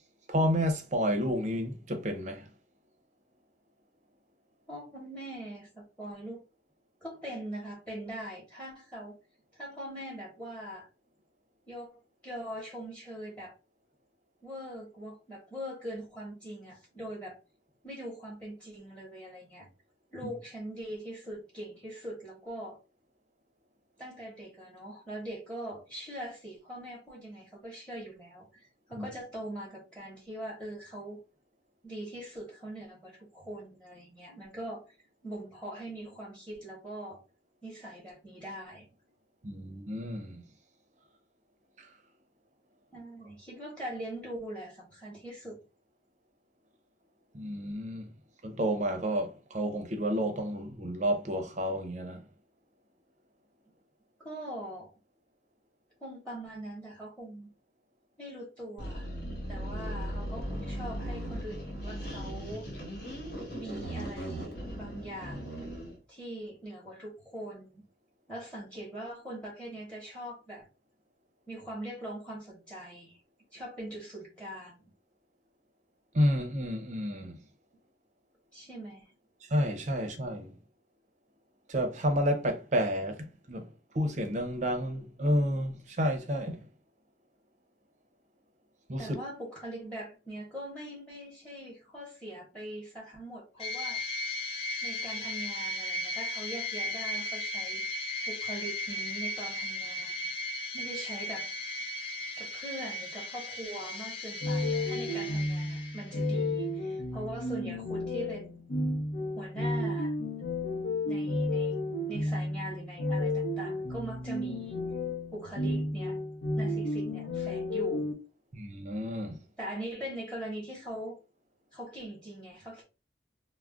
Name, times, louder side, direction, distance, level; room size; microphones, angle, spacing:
voice 1, 0.3-2.5 28.9-29.1 39.4-40.4 41.8-41.9 47.3-48.1 48.4-52.2 76.1-77.4 79.5-80.5 81.7-83.7 83.9-86.6 88.9-89.1 118.5-119.4, equal, 40° right, 0.5 m, -30 dB
voice 2, 4.7-6.4 7.0-9.2 9.5-10.9 11.7-13.5 14.4-17.4 17.8-19.7 20.1-22.8 24.0-31.2 31.8-34.8 35.2-37.2 37.6-38.8 42.9-45.6 54.2-54.9 56.0-57.5 58.2-59.1 59.5-62.7 63.5-65.4 66.1-67.8 68.3-70.7 71.5-73.2 73.5-74.8 78.5-79.1 89.0-94.0 94.8-97.8 98.3-100.2 100.7-101.5 102.4-108.6 109.3-110.1 111.0-111.8 112.0-114.8 115.3-116.2 116.6-118.1 119.6-121.2 121.7-122.8, right 1 dB, 5° left, 0.8 m, -42 dB
sound 1, 58.8-66.0, equal, 60° left, 1.1 m, -38 dB
sound 2, 93.6-106.4, left 2 dB, 30° left, 0.5 m, -36 dB
sound 3, 104.4-118.1, left 1 dB, 75° left, 0.6 m, -32 dB
2.3 x 2.0 x 3.5 m
head